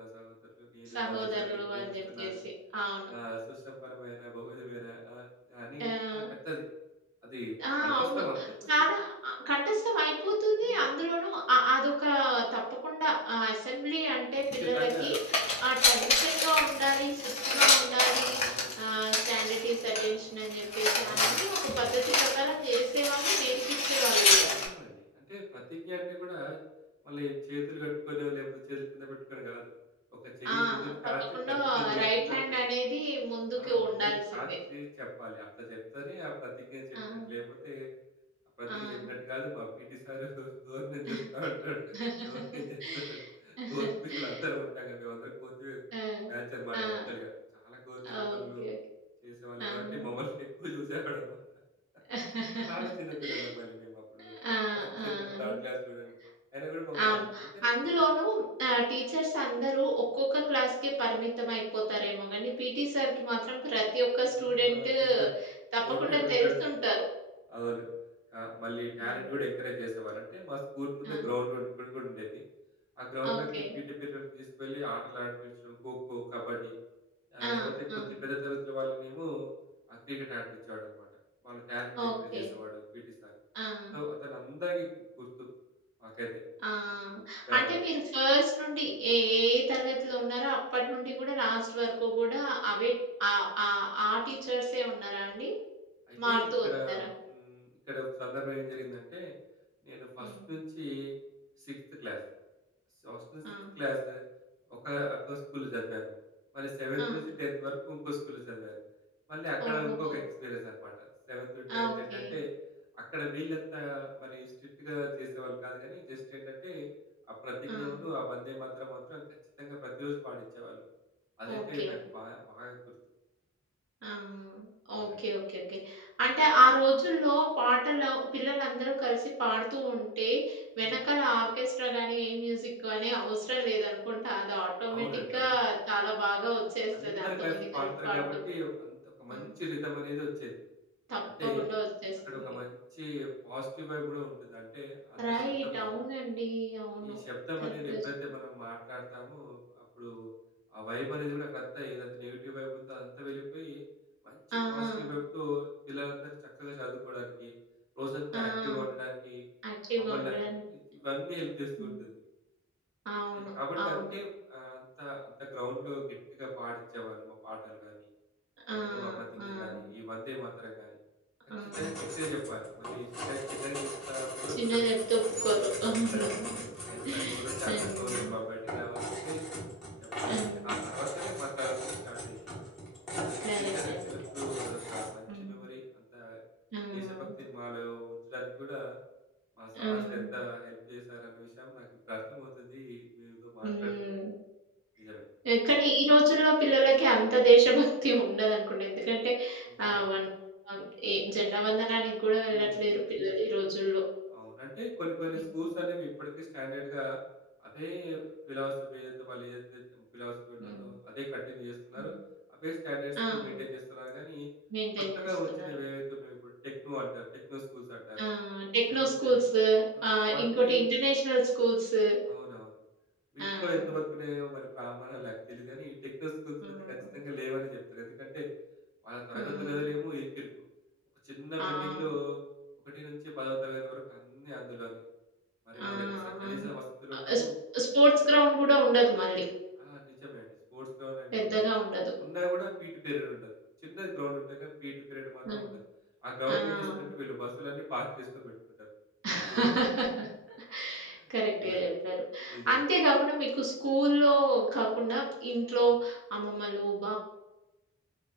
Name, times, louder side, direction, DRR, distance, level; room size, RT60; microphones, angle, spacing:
voice 1, 0.0-2.4 3.1-6.6 7.2-7.5 7.8-8.4 8.8-8.9 10.6-10.8 14.6-15.2 18.3-18.7 21.0-21.5 24.5-26.6 27.0-29.6 30.4-32.3 33.5-37.9 38.6-45.8 46.3-48.6 49.2-51.4 52.7-54.3 55.0-56.1 56.5-57.2 57.5-57.6 64.3-65.3 65.8-66.5 67.5-67.9 68.3-72.4 73.0-73.5 73.7-76.7 77.3-79.5 79.9-81.1 81.4-83.3 83.9-84.9 85.2-85.5 86.0-86.4 86.9-87.8 96.1-97.0 97.3-99.3 99.8-101.1 101.6-102.2 103.0-103.4 103.7-104.2 104.7-106.1 106.5-108.7 109.3-112.5 113.1-114.5 114.8-116.9 117.3-119.2 119.6-120.8 121.4-122.8 124.9-125.2 130.8-131.0 134.9-135.6 136.9-140.5 141.2-141.7 142.2-145.2 145.6-146.0 147.0-150.3 150.7-153.8 154.2-156.3 156.6-157.5 158.0-159.4 159.9-160.4 160.7-162.1 163.3-166.0 166.4-168.1 168.7-170.9 171.7-174.8 176.1-176.3 176.9-179.4 180.0-182.5 183.2-186.4 186.9-189.0 189.6-193.9 195.0-195.2 199.8-200.0 202.5-202.8 204.3-207.2 207.6-212.1 212.6-214.5 215.1-217.2 217.5-218.2 219.2-219.4 220.3-220.8 222.3-222.8 223.3-226.6 226.9-228.5 229.0-230.5 231.2-232.4 232.9-235.0 235.6-237.5 239.8-241.6 242.2-243.5 243.8-245.8 246.2-248.5 248.8-248.9 249.5-249.7 251.0-251.2 251.6-251.8 252.5-252.7, left 1 dB, 15° right, -7 dB, 1.2 m, -39 dB
voice 2, 0.9-2.3 2.7-3.1 5.8-6.3 7.6-8.2 8.7-15.2 15.6-24.5 30.4-34.6 36.9-37.3 38.7-39.1 41.1-41.2 41.9-42.4 42.8-43.2 43.6-44.4 45.9-46.3 46.7-47.0 48.0-48.8 49.6-50.1 52.1-52.9 53.2-53.5 54.2-55.5 56.9-67.1 69.0-69.2 71.1-71.2 73.2-73.7 77.4-78.2 82.0-82.5 83.5-83.9 86.6-92.9 93.2-95.5 96.2-97.1 100.2-100.5 103.4-103.7 107.0-107.2 109.6-110.1 111.7-112.3 117.7-117.9 121.5-122.0 124.0-138.2 139.3-139.5 141.1-142.5 145.2-147.2 147.9-148.0 154.5-155.1 158.3-158.9 159.6-160.6 161.8-162.0 163.1-164.1 168.7-169.8 171.5-171.9 174.6-176.3 177.0-178.3 180.2-180.8 183.4-184.1 185.3-185.6 186.7-187.3 189.7-190.3 193.6-194.3 195.4-200.3 200.7-204.0 210.6-210.9 212.0-212.1 213.2-213.5 214.7-215.3 215.6-215.7 218.2-222.2 223.4-223.7 226.6-226.9 229.3-229.8 231.6-232.0 235.8-236.7 237.1-237.4 237.7-239.4 241.3-242.1 245.5-245.7 246.5-247.0 249.2-250.3 250.6-257.2, right 2 dB, 70° right, -2 dB, 0.7 m, -30 dB
sound 1, 14.5-14.6 14.9-20.1 20.4-24.7, left 3 dB, 30° left, 0.5 m, -28 dB
sound 2, 171.7-185.1, equal, ahead, 1.0 m, -40 dB
4.0 x 2.5 x 2.4 m, 0.94 s
head